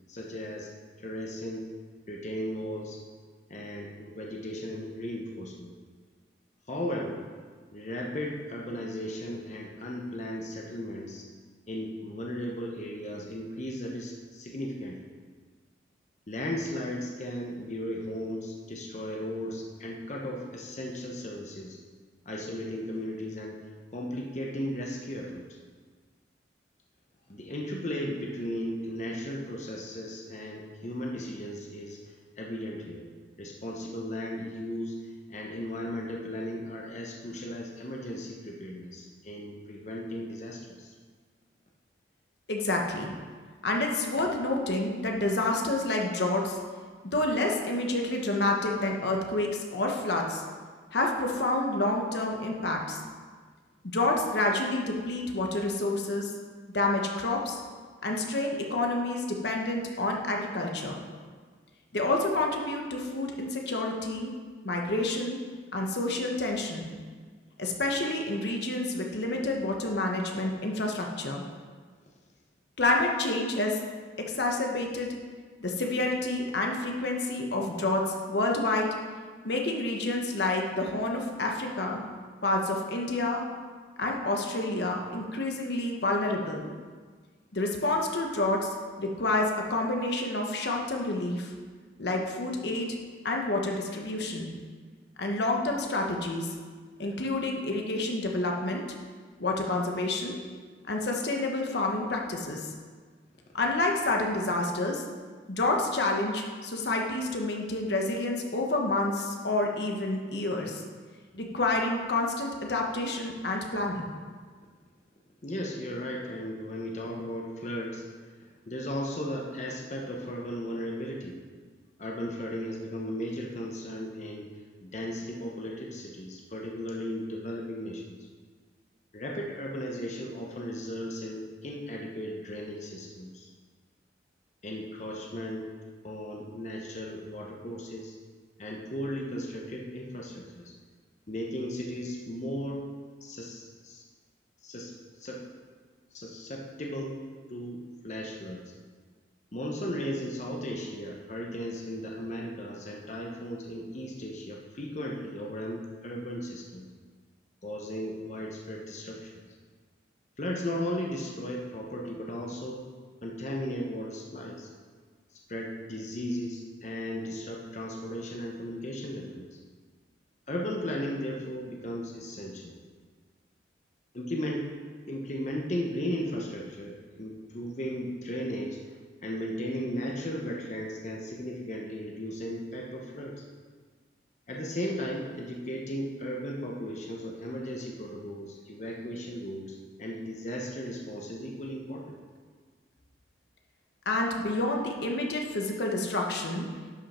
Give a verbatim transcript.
such as terracing, retaining walls, and vegetation reinforcement. However, rapid urbanization and unplanned settlements in vulnerable areas increase the risk significantly. Landslides can bury homes, destroy roads, and cut off essential services, isolating communities and complicating rescue efforts. The interplay between natural processes and human decisions is evident here. Responsible land use and environmental planning are as crucial as emergency preparedness in preventing disasters. Exactly. And it's worth noting that disasters like droughts, though less immediately dramatic than earthquakes or floods, have profound long term impacts. Droughts gradually deplete water resources, damage crops, and strain economies dependent on agriculture. They also contribute to food insecurity, migration, and social tension, especially in regions with limited water management infrastructure. Climate change has exacerbated the severity and frequency of droughts worldwide, making regions like the Horn of Africa, parts of India, and Australia increasingly vulnerable. The response to droughts requires a combination of short term relief, like food aid and water distribution, and long term strategies, including irrigation development, water conservation, and sustainable farming practices. Unlike sudden disasters, droughts challenge societies to maintain resilience over months or even years, requiring constant adaptation and planning. Yes, you're right. And when we talk about floods, there's also the aspect of urban vulnerability. Urban flooding has become a major concern in densely populated cities, particularly in developing nations. Rapid urbanization often results in inadequate drainage systems, encroachment on natural watercourses, and poorly constructed infrastructures, making cities more sus- sus- sus- susceptible to flash floods. Monsoon rains in South Asia, hurricanes in the Americas, and typhoons in East Asia frequently overwhelm urban systems, causing widespread disruptions. Floods not only destroy property but also contaminate water supplies, spread diseases, and disrupt transportation and communication networks. Urban planning, therefore, becomes essential. Implement, implementing green infrastructure, improving drainage, and maintaining natural wetlands can significantly reduce the impact of floods. At the same time, educating urban populations on emergency protocols, evacuation routes, and disaster response is equally important. And beyond the immediate physical destruction,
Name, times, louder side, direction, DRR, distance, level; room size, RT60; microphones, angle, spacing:
voice 1, 0.1-0.7 1.0-1.7 2.1-3.0 3.5-5.7 6.7-7.2 7.7-11.3 11.7-15.0 16.3-21.8 22.3-23.6 23.9-25.6 27.3-32.0 32.4-33.1 33.4-35.0 35.3-40.9 115.4-118.1 118.7-121.4 122.0-124.5 124.8-128.2 129.1-133.5 134.6-135.7 136.0-138.1 138.6-140.7 141.3-142.8 143.2-144.0 144.6-145.4 146.1-147.1 147.5-148.6 149.5-156.9 157.6-159.3 160.4-162.8 163.2-164.7 165.5-169.5 170.5-172.7 174.1-174.7 175.1-178.8 179.2-183.4 184.5-192.2, equal, 40° left, -1 dB, 0.9 m, -36 dB
voice 2, 42.5-43.1 43.6-46.6 47.0-50.4 50.9-53.0 53.8-56.3 56.7-57.6 58.0-61.0 61.9-64.3 64.6-65.4 65.7-66.9 67.6-71.4 72.8-73.8 74.2-75.2 75.6-78.9 79.4-82.0 82.4-83.5 84.0-86.7 87.5-91.5 92.0-93.0 93.2-94.5 95.2-96.5 97.0-98.8 99.4-100.4 100.9-102.7 103.5-105.0 105.5-110.8 111.3-114.1 194.1-196.7, left 2 dB, 65° left, 1 dB, 1.0 m, -29 dB
11.5 x 5.6 x 4.3 m, 1.5 s
head